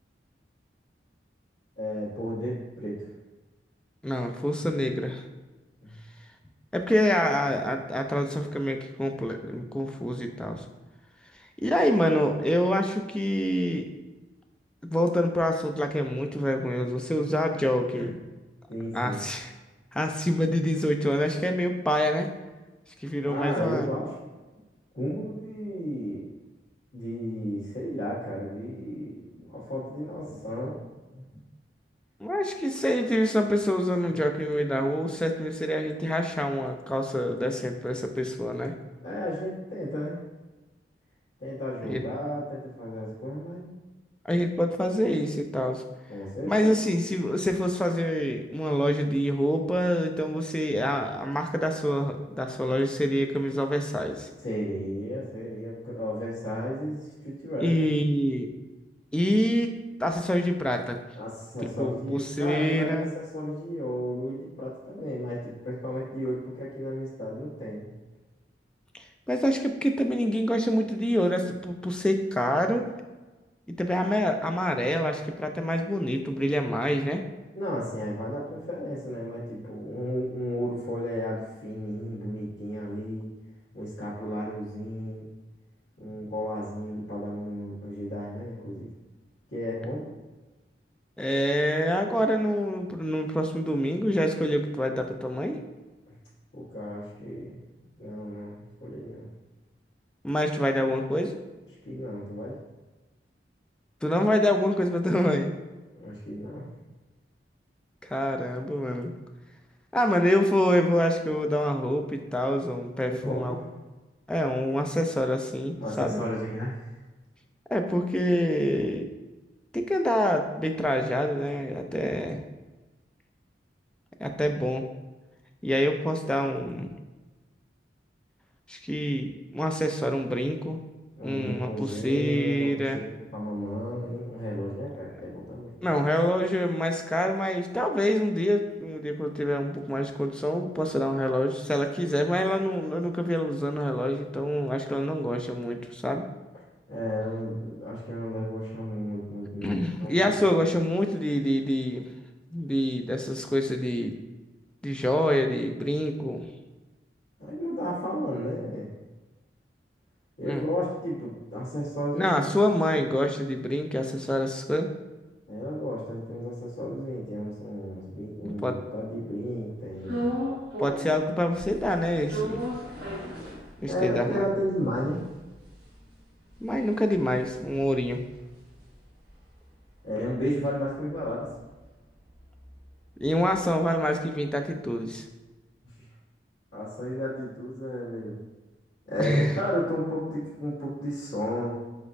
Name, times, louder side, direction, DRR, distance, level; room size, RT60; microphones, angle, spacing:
voice 1, 1.8-3.1 5.8-6.0 18.0-18.1 18.7-19.2 23.2-24.1 24.9-26.3 26.9-30.8 31.1-31.3 39.0-40.2 41.4-43.7 46.1-46.8 54.4-57.8 61.1-67.9 77.5-83.3 83.7-85.3 86.0-88.9 89.5-90.1 96.1-96.2 96.5-97.6 98.0-99.3 101.8-102.6 105.9-106.7 113.0-113.7 115.7-116.9 131.2-135.8 146.9-150.1 150.4-150.5 157.4-158.9 160.4-162.5 162.8-163.3 165.5-170.4 173.8-175.2 180.0-181.5 185.8-186.1 186.7-188.4 189.0-191.7, equal, 85° left, -13 dB, 1.4 m, -33 dB
voice 2, 4.0-5.2 6.7-10.6 11.6-13.9 14.9-18.1 18.9-19.5 19.9-22.3 23.0-23.9 32.2-38.7 41.9-42.0 44.2-45.8 46.5-54.3 57.6-58.5 59.1-61.0 61.6-63.1 69.3-72.9 73.7-77.2 91.2-95.6 100.2-101.4 104.0-105.6 108.1-109.1 109.9-113.5 114.3-116.2 117.7-119.1 119.7-122.4 124.2-124.9 125.6-126.9 128.7-130.8 131.2-133.0 135.8-146.3 149.6-152.1 152.5-154.2 154.8-156.5 160.4-160.7 162.1-164.9 168.4-168.8 170.8-172.6 173.8-174.4 176.6-178.2 183.2-185.2 189.2-189.5, equal, 5° left, 4 dB, 0.3 m, -26 dB
sound 1, 170.0-171.2 171.5-174.1 174.5-174.6 174.8-179.3 179.6-183.7, equal, 60° right, 1.5 m, -36 dB
5.0 x 4.1 x 2.6 m, 1.2 s
head